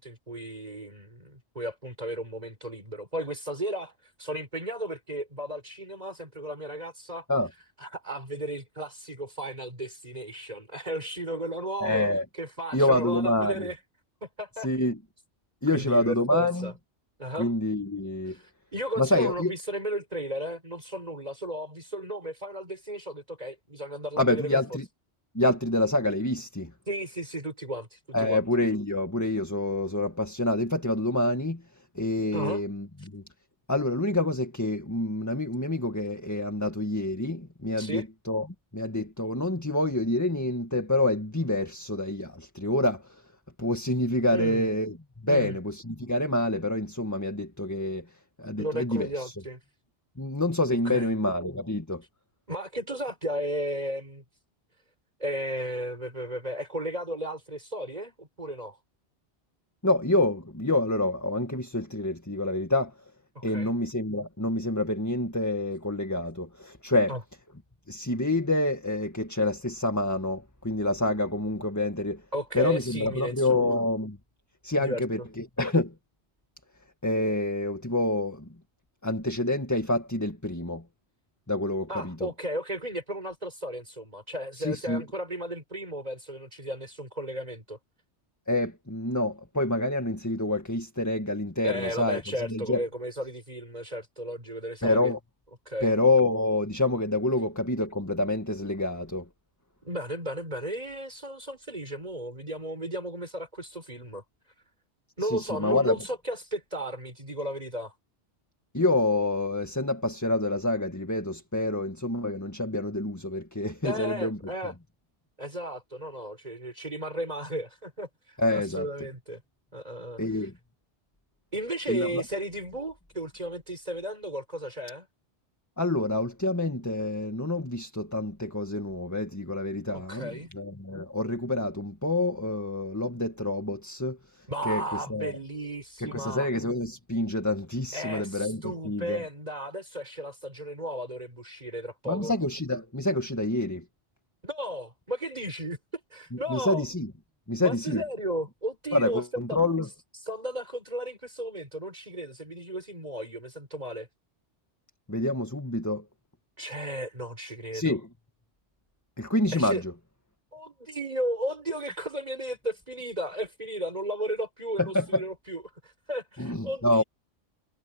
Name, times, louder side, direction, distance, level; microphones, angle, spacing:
voice 1, 0.0-3.9 4.2-7.3 7.8-12.0 12.4-13.8 14.2-14.9 15.7-16.7 17.2-17.5 18.3-18.4 18.7-24.6 26.9-28.4 32.3-32.6 37.8-38.1 44.3-44.7 45.3-45.6 48.6-49.6 50.8-51.1 52.5-54.2 55.2-58.8 63.3-63.7 67.1-67.2 72.3-73.7 74.8-75.0 81.9-87.8 91.6-95.1 95.7-95.9 99.8-104.2 105.2-107.9 113.8-114.7 115.4-119.4 119.7-120.2 121.5-125.1 129.9-130.5 134.5-136.5 137.9-142.3 144.4-145.8 146.1-146.8 147.6-149.2 150.3-154.1 156.6-158.0 159.5-159.8 160.5-167.0, right 1 dB, 35° right, 5.6 m, -34 dB
voice 2, 11.8-12.2 12.7-13.7 14.6-15.0 15.6-16.7 17.4-18.4 19.0-19.5 24.2-24.9 25.3-26.7 28.1-31.6 31.9-33.2 33.7-38.5 38.7-43.2 43.6-49.3 50.2-52.0 59.8-62.9 63.4-67.1 67.9-72.2 72.5-74.2 74.6-75.9 77.0-78.5 79.0-80.8 81.5-82.3 84.6-85.0 88.5-92.2 92.5-92.8 94.8-95.2 95.8-99.3 105.2-106.0 108.7-114.4 114.6-114.7 118.4-118.9 120.2-120.5 121.9-122.2 125.8-135.3 136.0-139.2 142.1-143.8 146.5-147.1 147.5-148.0 148.9-149.9 155.1-156.1 157.7-158.1 159.2-159.9 164.8-165.2 166.4-167.0, left 2 dB, 15° left, 1.9 m, -27 dB
omnidirectional pair, 1.2 m